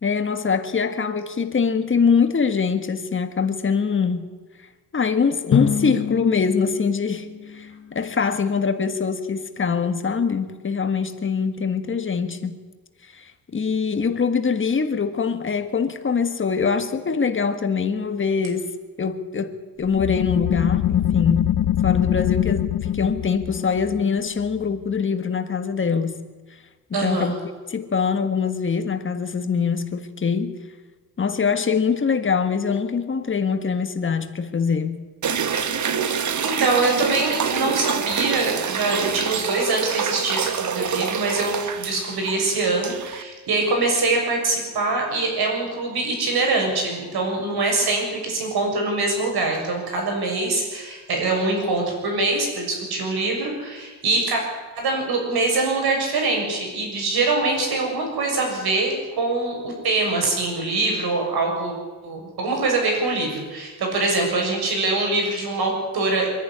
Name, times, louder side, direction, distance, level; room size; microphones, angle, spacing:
voice 1, 0.0-4.3 4.9-12.6 13.1-18.7 19.0-21.6 21.8-26.3 26.9-27.3 27.7-30.6 31.2-35.0, left 5 dB, 30° left, 1.6 m, -23 dB
Drum, 5.5-8.2, left 7 dB, 45° left, 1.3 m, -26 dB
sound 1, 19.8-25.2, left 11 dB, 70° left, 0.9 m, -24 dB
voice 2, 26.9-27.3 36.1-54.4 54.8-61.7 62.0-66.3, right 3 dB, 70° right, 7.1 m, -24 dB
sound 2, 35.2-43.2, right 7 dB, 50° right, 1.2 m, -26 dB
24.5 x 11.0 x 9.9 m
wide cardioid pair, 150°, 39 cm